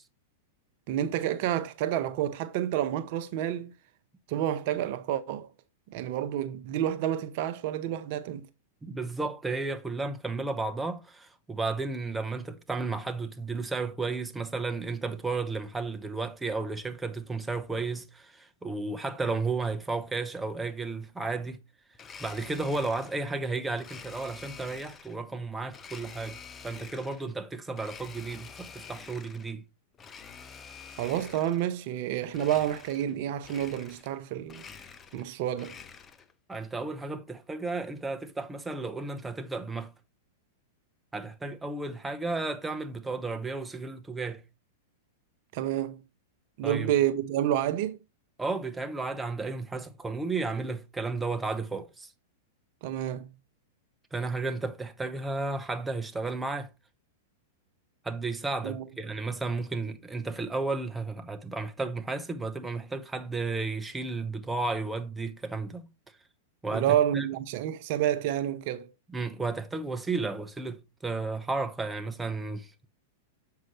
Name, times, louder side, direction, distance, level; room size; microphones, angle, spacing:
voice 1, 0.9-3.7 4.3-5.5 5.9-8.5 31.0-34.6 35.1-35.7 45.5-46.0 46.6-48.0 52.8-53.3 58.6-58.9 66.7-68.9, right 11 dB, 55° right, 0.7 m, -29 dB
voice 2, 8.8-21.6 22.2-26.4 26.6-29.6 36.5-39.9 41.1-44.4 46.6-46.9 48.4-52.1 54.1-56.7 58.0-65.9 66.6-67.3 69.1-72.9, right 3 dB, 10° right, 0.9 m, -33 dB
Domestic sounds home sounds, 21.9-23.3 23.8-25.2 25.7-27.3 27.7-29.5 29.9-31.7 32.3-33.1 33.4-34.2 34.4-36.3, left 6 dB, 25° left, 0.8 m, -47 dB
7.6 x 5.7 x 3.0 m
hypercardioid pair, 105°, 0 cm